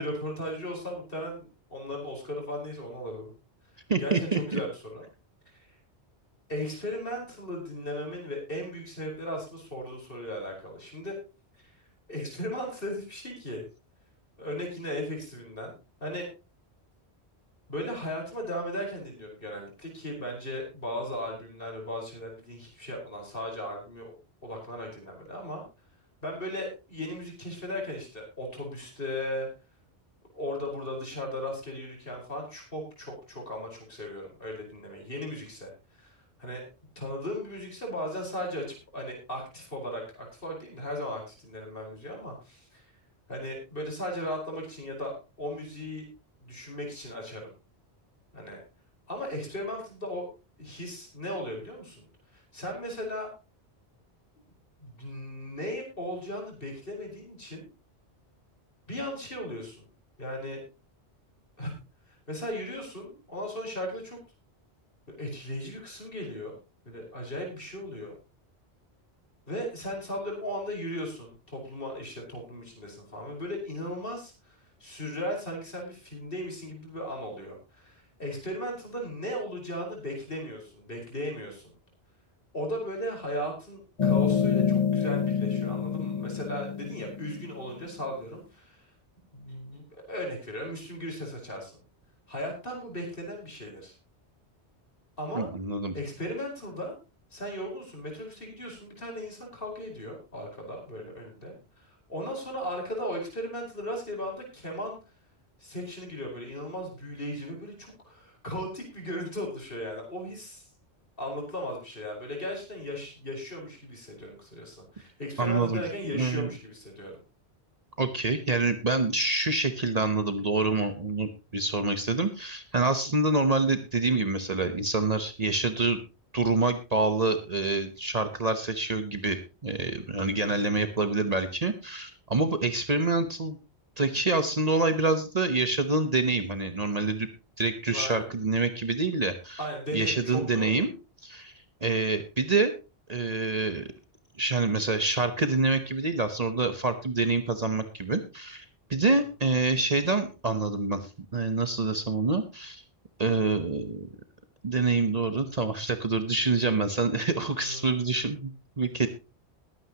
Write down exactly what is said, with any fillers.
röportajcı olsam muhtemelen onların Oscar'ı falan neyse onu alırım. Gerçekten çok güzel bir soru. Experimental'ı dinlememin ve en büyük sebepleri aslında sorduğu soruyla alakalı. Şimdi Experimental dediği bir şey ki, örnek yine F X T V'den, hani böyle hayatıma devam ederken dinliyorum genellikle ki bence bazı albümler ve bazı şeyler hiçbir şey yapmadan sadece albüme odaklanarak dinlemeli ama ben böyle yeni müzik keşfederken işte otobüste, orada burada dışarıda rastgele yürürken falan çok çok çok ama çok seviyorum öyle dinlemeyi. Yeni müzikse. Hani tanıdığım bir müzikse bazen sadece açıp hani aktif olarak, aktif olarak değil de her zaman aktif dinlerim ben müziği ama hani böyle sadece rahatlamak için ya da o müziği düşünmek için açarım. Hani ama experimental'da o his ne oluyor biliyor musun? Sen mesela ne olacağını beklemediğin için bir an şey oluyorsun. Yani mesela yürüyorsun, ondan sonra şarkıda çok etkileyici bir kısım geliyor. Böyle acayip bir şey oluyor. Ve sen sallıyorum o anda yürüyorsun. Topluma, işte toplum içindesin falan. Ve böyle inanılmaz sürreal, sanki sen bir filmdeymişsin gibi bir an oluyor. Experimental'da ne olacağını beklemiyorsun, bekleyemiyorsun. O da böyle hayatın kaosuyla çok güzel birleşiyor, anladın mı? Mesela dedin ya, üzgün olunca sallıyorum. Örnek veriyorum, Müslüm Gürses açarsın. Hayattan bu beklenen bir şeydir. Ama anladım. Experimental'da sen yorgunsun, metrobüste gidiyorsun, bir tane insan kavga ediyor arkada, böyle önünde. Ondan sonra arkada o Experimental'ı rastgele bir anda keman section'ı giriyor, böyle inanılmaz büyüleyici ve böyle çok kaotik bir görüntü oluşuyor yani. O his anlatılamaz bir şey yani. Böyle gerçekten yaş yaşıyormuş gibi hissediyorum kısacası. Experimental derken yaşıyormuş hmm. gibi hissediyorum. Okey. Yani ben şu şekilde anladım. Doğru mu? Onu bir sormak istedim. Yani aslında normalde dediğim gibi mesela insanlar yaşadığı duruma bağlı e, şarkılar seçiyor gibi e, hani genelleme yapılabilir belki. Ama bu experimental'daki aslında olay biraz da yaşadığın deneyim. Hani normalde direkt düz şarkı dinlemek gibi değil de Aynen, yaşadığın deneyim. E, bir de e, yani mesela şarkı dinlemek gibi değil de aslında orada farklı bir deneyim kazanmak gibi. Bir de e, şeyden anladım ben. E, nasıl desem onu? E, deneyim doğru. Tamam, bir dakika dur düşüneceğim ben. Sen o kısmı bir düşün. Bir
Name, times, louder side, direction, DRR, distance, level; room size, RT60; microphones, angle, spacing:
voice 1, 0.0-3.3 4.0-5.0 5.5-5.7 6.5-11.2 11.6-11.8 12.1-13.7 14.4-16.3 17.7-24.1 24.4-25.6 26.2-29.5 30.3-35.7 36.0-36.6 37.0-42.9 43.3-46.1 46.4-47.5 48.3-48.6 49.1-50.3 50.6-52.0 52.3-53.3 54.8-57.7 58.9-59.8 60.2-60.6 61.6-61.8 62.3-64.2 65.1-66.6 66.9-68.2 69.5-81.7 82.5-88.8 89.3-91.8 92.3-93.9 95.2-95.5 95.9-96.9 97.3-105.0 105.6-110.7 111.2-117.2 130.4-130.7 137.9-138.3 139.6-140.8 149.0-149.1 157.6-157.8, equal, 55° left, 1 dB, 5.1 m, -37 dB
voice 2, 3.9-4.6 95.3-96.0 115.4-115.8 116.1-116.5 118.0-126.0 126.3-133.6 134.0-137.3 137.6-139.6 139.9-140.9 141.2-141.5 141.8-142.7 143.1-143.9 144.4-148.6 148.9-152.8 153.2-154.1 154.6-159.1, right 3 dB, 40° right, 9 dB, 1.0 m, -26 dB
sound 1, 84.0-87.6, left 7 dB, 35° left, 0.7 m, -27 dB
21.0 x 9.4 x 2.9 m, 0.30 s
omnidirectional pair, 1.1 m